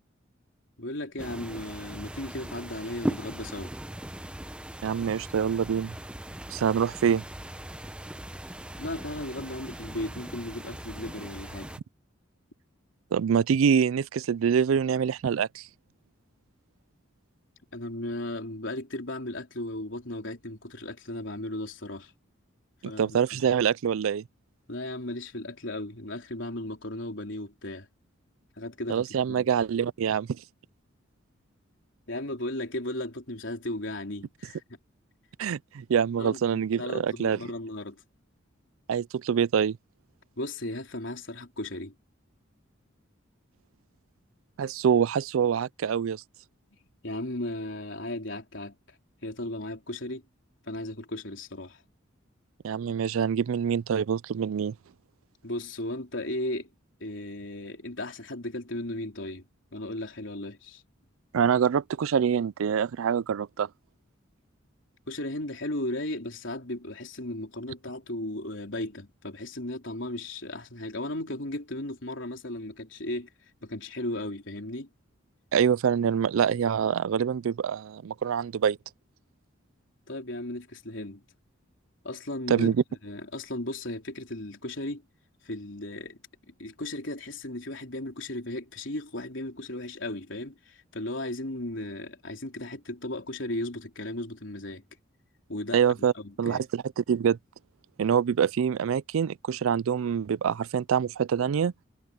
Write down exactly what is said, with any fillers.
بقول لك ايه يا عم، ما تيجي كده تعدي عليا ونتغدى سوا؟ يا عم قشطة، يلا بينا. بس هنروح فين؟ لا تعالى نتغدى عندي في البيت، ممكن نجيب اكل دليفري ولا حاجه. طب ما تيجي نفكس الدليفري ونعمل احنا الأكل. انا م- بقالي كتير بعمل اكل وبطني وجعتني من كتر الاكل اللي انا بعمله ده الصراحه. ف انت ما بتعرفش تعمل أكل ولا ايه؟ لا يا عم، ماليش في الاكل قوي، انا اخري بعمل مكرونه وبانيه وبتاع، حاجات كده خلاص يا خفيفه عم، اجي يعني. اعلمك يا عم. يا عم بقول لك ايه، بقول لك بطني مش عايزه توجعني. يا عم تعالى خلصانة، نجيب تعالى نطلب من أكل. بره النهارده. عايز تطلب ايه طيب؟ بص، هي هفه معايا الصراحه الكشري. حاسه حاسه عكة أوي يا اسطى. يا عم آه، عادي، عك عك، هي طالبه معايا بكشري، فانا عايز اكل كشري الصراحه. يا عم ماشي، هنجيب من مين طيب؟ اطلب من مين؟ بص، هو انت ايه, إيه انت احسن حد اكلت منه مين طيب، وانا اقول لك حلو ولا وحش. انا جربت كشري هند، اخر حاجة جربتها. كشري هند حلو ورايق، بس ساعات بيبقى بحس ان المقارنه بتاعته آه، بايته، فبحس ان هي طعمها مش احسن حاجه، او انا ممكن اكون جبت منه في مره مثلا ما كانش ايه ما كانش حلو قوي، فاهمني. ايوه فعلا الم... لا، هي غالبا بيبقى المكرونة عنده بايت. طيب يا عم نفكس لهند. طب اصلا نجيب. آه، اصلا بص، هي فكره الكشري في ال- الكشري كده، تحس ان في واحد بيعمل كشري فشي- فشيخ، وواحد بيعمل كشري وحش قوي، فاهم. فاللي هو عايزين آه، عايزين كده حته طبق كشري يظبط الكلام، يظبط المزاج، ويدقق ايوه فعلا، بقى أنا وبتاع. لاحظت الحتة دي بجد. ان هو بيبقى فيه اماكن الكشري عندهم بيبقى حرفيا طعمه في حتة تانية.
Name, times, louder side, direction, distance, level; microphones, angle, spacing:
voice 1, 0.8-3.7 8.8-11.7 17.7-22.1 22.8-23.4 24.7-27.9 28.6-29.5 32.1-34.6 36.2-38.0 40.4-41.9 47.0-48.7 49.2-50.2 50.7-51.8 55.4-56.7 57.0-59.4 59.7-60.8 65.1-73.3 73.6-74.9 80.1-81.2 82.0-82.7 83.0-85.0 85.4-86.2 86.5-94.8 95.5-95.8 96.1-96.6, left 1 dB, 65° left, 4.1 m, -36 dB
sound 1, 1.2-11.8, right 1 dB, 5° right, 0.8 m, -39 dB
voice 2, 4.8-5.9 6.5-7.2 13.1-15.6 23.0-24.2 28.9-30.3 35.4-37.4 38.9-39.8 44.6-46.2 52.6-54.7 61.3-63.7 75.5-78.8 82.5-82.8 95.7-96.1 96.4-97.4 98.0-101.7, right 7 dB, 80° right, 0.4 m, -25 dB
head